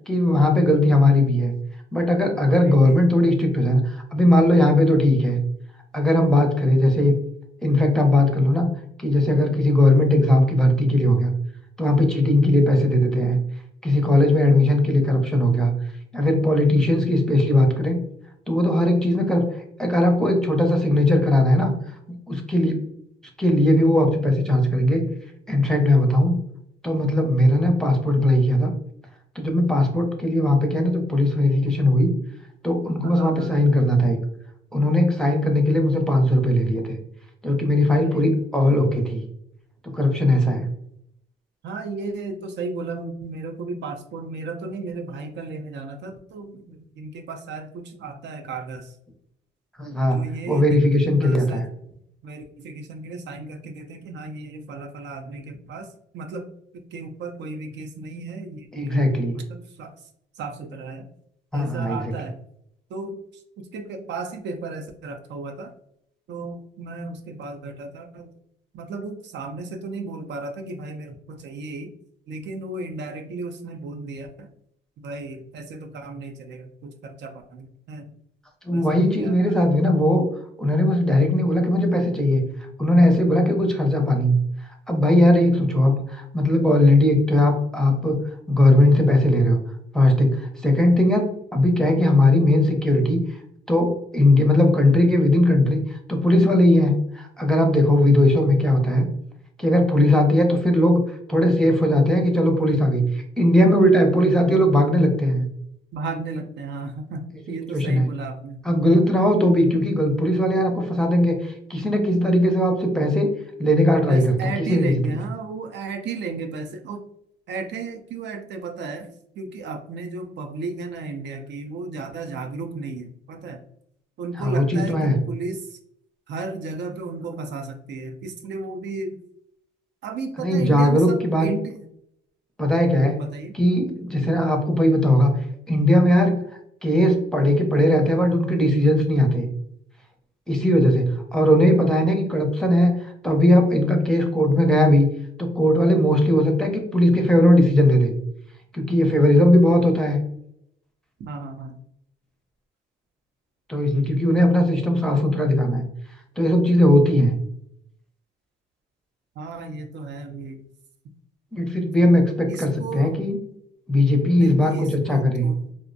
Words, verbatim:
कि वहां पे गलती हमारी भी है। बट अगर अगर गवर्नमेंट थोड़ी स्ट्रिक्ट हो जाए ना, अभी मान लो यहाँ पे तो ठीक है, अगर हम बात करें जैसे, इनफैक्ट आप बात कर लो ना, कि जैसे अगर किसी गवर्नमेंट एग्जाम की भर्ती के लिए हो गया, तो वहाँ पे चीटिंग के लिए पैसे दे देते हैं, किसी कॉलेज में एडमिशन के लिए करप्शन हो गया, या फिर पॉलिटिशियंस की स्पेशली बात करें, तो वो तो हर एक चीज में कर, अगर आपको एक छोटा सा सिग्नेचर कराना है ना, उसके लिए उसके लिए भी वो आपसे पैसे चार्ज करेंगे। इनफैक्ट मैं बताऊं, तो मतलब मेरा ना पासपोर्ट अप्लाई किया था, तो जब मैं पासपोर्ट के लिए वहां पे क्या है ना, जब पुलिस वेरिफिकेशन हुई, तो उनको बस वहां पे साइन करना था एक, उन्होंने एक साइन करने के लिए मुझसे पाँच सौ रुपये ले लिए थे, जबकि मेरी फाइल पूरी ऑल ओके थी। तो करप्शन ऐसा है। हाँ ये तो सही बोला। मेरे को भी पासपोर्ट, मेरा तो नहीं, मेरे भाई का लेने जाना था, तो इनके पास शायद कुछ आता है कागज, हाँ, जो वो ये वेरिफिकेशन के लिए आता है। वेरिफिकेशन के लिए साइन करके देते हैं कि हाँ ये ये फला फला आदमी के पास, मतलब के ऊपर कोई भी केस नहीं है, ये एग्जैक्टली exactly. मतलब सा, साफ सुथरा है, हाँ ऐसा हाँ आता है। एग्जैक्टली। तो उसके पे- पास ही पेपर ऐसे रखा हुआ था, तो मैं उसके पास बैठा था, मतलब वो सामने से तो नहीं बोल पा रहा था कि भाई मेरे को चाहिए ही, लेकिन वो इनडायरेक्टली उसने बोल दिया, भाई ऐसे तो काम नहीं चलेगा, कुछ खर्चा पानी है। तो वैसा वही हो चीज गया मेरे था। साथ भी ना, वो उन्होंने बस डायरेक्ट नहीं बोला कि मुझे पैसे चाहिए, उन्होंने ऐसे बोला कि कुछ खर्चा पानी। अब भाई यार एक सोचो आप, मतलब ऑलरेडी एक तो आप आप गवर्नमेंट से पैसे ले रहे हो, फर्स्ट थिंग। सेकंड थिंग यार, अभी क्या है कि हमारी मेन सिक्योरिटी तो इंडिया, मतलब कंट्री के विद इन कंट्री तो पुलिस वाले ही हैं। अगर आप देखो विदेशों में क्या होता है, कि अगर पुलिस आती है तो फिर लोग थोड़े सेफ हो जाते हैं कि चलो पुलिस आ गई। इंडिया में उल्टा है, पुलिस आती है लोग भागने लगते हैं। भागने लगते हैं, हाँ ऐसी ये तो सिचुएशन सही है। बोला आपने। आप गलत रहो तो भी, क्योंकि गल, पुलिस वाले यार आपको फंसा देंगे, किसी न किसी तरीके से वो आपसे पैसे लेने का ट्राई पैसे करते हैं, ऐट किसी ही न किसी लेंगे, तरीके हाँ वो ऐट ही लेंगे पैसे। और ऐठे क्यों ऐठते पता है? क्योंकि अपने जो पब्लिक है ना इंडिया की, वो ज्यादा जागरूक नहीं है, पता है। से। उनको हाँ वो लगता चीज है तो कि है। पुलिस हर जगह पे उनको फंसा सकती है, इसलिए वो भी, अभी पता नहीं, है इंडिया में जागरूक की सब बात इंडि... पता है क्या है, बताइए। कि जैसे ना आपको भाई पता होगा, इंडिया में यार केस पड़े के पड़े रहते हैं बट उनके डिसीजंस नहीं आते, इसी वजह से। और उन्हें भी पता है ना कि करप्शन है, तो अभी आप इनका केस कोर्ट में गया भी, तो कोर्ट वाले मोस्टली हो सकता है कि पुलिस के फेवर में डिसीजन दे दे, क्योंकि ये फेवरिज्म भी बहुत होता है। हाँ हाँ हाँ। तो इसलिए, क्योंकि उन्हें अपना सिस्टम साफ सुथरा दिखाना है, तो ये सब चीजें होती हैं। हाँ ये तो है अभी। बट फिर भी हम एक्सपेक्ट कर इसको सकते हैं कि बीजेपी इस नहीं, बार कुछ अच्छा इसको करे। तो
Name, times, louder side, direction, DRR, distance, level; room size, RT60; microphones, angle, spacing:
voice 1, 0.1-1.5 1.9-5.4 5.9-7.1 7.6-8.7 9.0-11.3 11.8-13.4 13.8-15.7 16.1-18.0 18.5-21.7 22.3-22.8 23.4-25.0 25.5-26.4 26.8-28.7 29.4-32.1 32.6-34.2 34.7-37.0 37.4-39.2 39.9-40.7 49.8-50.2 50.5-51.6 58.7-59.3 61.5-62.0 78.6-80.2 80.6-82.4 82.8-84.4 84.9-88.2 88.5-89.6 89.9-93.2 93.7-99.0 99.6-103.1 103.4-105.5 107.7-108.1 108.6-113.3 113.6-114.9 124.4-125.2 130.4-131.5 132.6-133.1 133.5-135.3 135.7-136.4 136.8-139.5 140.5-145.1 145.4-148.1 148.7-150.2 153.7-155.8 156.4-157.3 161.5-163.4 163.9-165.5, left 1 dB, 5° left, 2 dB, 0.5 m, -19 dB
voice 2, 2.3-3.0 12.3-12.6 33.0-33.5 38.0-38.4 41.6-49.0 50.0-50.8 51.2-51.7 52.2-55.9 56.1-56.5 56.7-59.0 59.3-59.9 60.3-61.1 61.5-62.4 62.9-65.7 66.3-68.3 68.7-71.9 72.3-74.5 75.0-78.1 78.7-79.7 85.5-85.7 105.9-108.6 114.1-117.0 117.5-123.6 124.2-125.8 126.3-129.2 130.0-131.8 132.8-133.5 134.2-134.4 149.2-149.5 151.2-151.8 159.4-160.6 162.5-163.2 164.4-165.7, right 3 dB, 65° right, 4 dB, 0.4 m, -34 dB
2.4 x 2.1 x 2.5 m, 0.72 s
cardioid pair, 90°, 20 cm